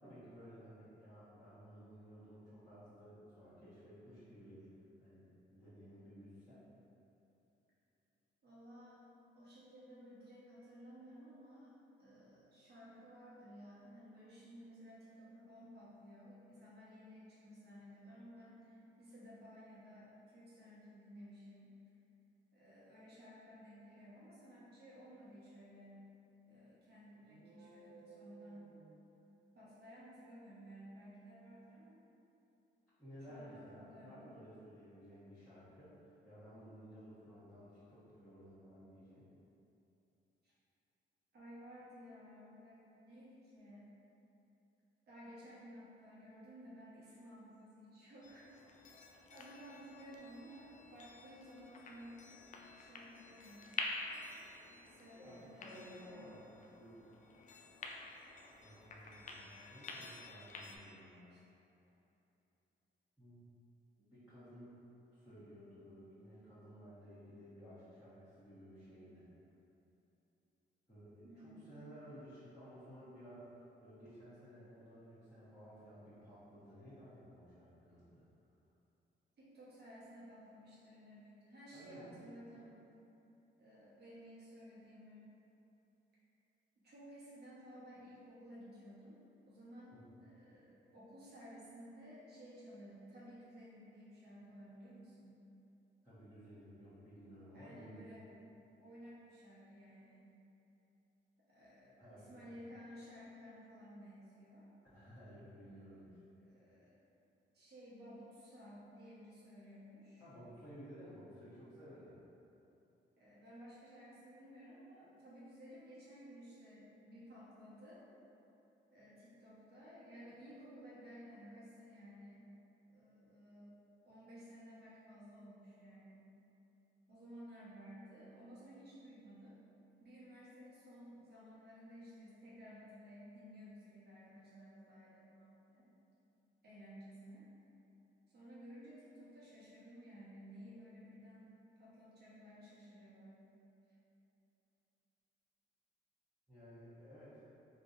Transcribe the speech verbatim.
Tabii ki böyle, hani, "Ya, ben bunu bilmiyordum, çok azdı, sonra keşfetmiş gibiyiz." hani, dediğin gibi yüzse. Valla o şekilde böyle direkt hatırlamıyorum ama e, şarkı vardır ya. Hani böyle şimdi mesela TikTok'ta falan patlıyor. Mesela ben yeni yeni çıkmış zannediyorum. Ben onu ben lisede falan ya da iki üç sene önce dinlemişim. E, öyle şarkılara denk geliyorum ama sanatçı olmadı hiç öyle. E, kendim direkt keşfedip de sonradan patlayan hatırlamıyorum yani. Belki de vardır ama Neler çok mesela? Var mı böyle söyleyebileceğin bir şarkı? Ya ben bunu dinliyordum kanaldan TikTok'ta gördüm falan diyeceğin. ay vardı ya bir dakika neydi ki? Daha geçen gün hatta gördüm de bende isim hafızası hiç yok. Adını hatırlayamadım ama baktığım zaman sana şey yaparım. Tamam, Söylerim söyle yani. tamam. Bir Ee, neydi o şarkının adı? Hmm, Bir kadın söylüyordu. Yine kadınlarla ilgili bir aşk şarkısı gibi bir şeydi. Böyle çok Hmm. seneler önce çıktı ama sonra bir ara böyle geçen sene, ondan önceki sene falan filan bir patladı. Neydi acaba o şarkının adı? TikTok sayesinde patlamıştır yine büyük ihtimalle. Her şeyi Evet. hatırladım. Ee, benim ilk söylediğimi. Çok eskiden ta ben ilkokula gidiyordum. O Hı zaman hı. e, okul servisinde şey çalıyordu. Tabii Güzelim diye bir şarkı var biliyor musun? Tabii güzelim. Yok, bilmiyorum ama Aynen duydum. böyle oynak bir şarkı yani. Ee, Evet. İsmail Y K'nın şarkılarına falan benziyor. Yok, bilmiyorumdur. Ee, şey Babutsa diye biri söylüyormuş. Ha, Babusa'yı bilirim. Babusa'yı çok severim. Ee, ben başka şarkısını bilmiyorum ama tabii güzelim geçen gün işte bir patladı e, TikTok'ta. Yani ben ilkokula giderken kaç sene yani Ee, on beş seneden belki fazla olmuş yani. O zamanlar vardı. Ondan sonra hiç duymadım. Bir üniversitenin son zamanlarında işte biz tekrar hatırlayıp dinliyorduk sekiz arkadaşlarımız dahil falan böyle. Eğlencesine. Sonra görünce TikTok'ta şaşırdım yani. Neyi böyle birden patlatacaklarını şaşırıyorlar. Yani evet.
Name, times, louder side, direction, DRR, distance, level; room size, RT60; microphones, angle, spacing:
voice 1, 0.0-4.6 5.0-5.3 5.5-6.6 33.0-39.3 43.6-43.7 55.1-57.0 58.6-61.3 63.2-63.5 64.0-64.8 65.1-69.3 70.9-78.3 81.7-82.2 82.5-82.6 89.9-90.0 96.0-98.1 102.0-102.5 104.9-106.1 110.2-112.2 146.5-147.4, equal, ahead, -17 dB, 1.3 m, -55 dB
voice 2, 8.4-9.0 9.3-11.7 12.0-21.7 22.5-26.1 26.5-28.7 29.5-32.0 33.3-34.2 40.4-40.5 41.3-43.9 45.1-48.5 49.3-52.2 52.8-53.7 54.9-56.3 61.3-61.4 71.2-71.6 79.4-82.7 83.6-85.3 86.8-89.2 89.5-95.4 97.5-98.3 98.8-100.4 101.5-104.7 106.4-107.0 107.5-110.2 113.2-118.0 118.9-122.5 122.9-123.8 124.0-126.3 127.1-129.5 130.0-135.9 136.6-137.5 138.3-141.5 141.8-143.4, equal, 55° right, -8 dB, 1.2 m, -55 dB
sound 1, 27.1-29.7, right 4 dB, 85° right, 0.4 m, -60 dB
sound 2, 48.2-60.8, left 3 dB, 40° left, 0.4 m, -49 dB
3.8 x 2.6 x 2.6 m, 2.9 s
cardioid pair, 90°, 20 cm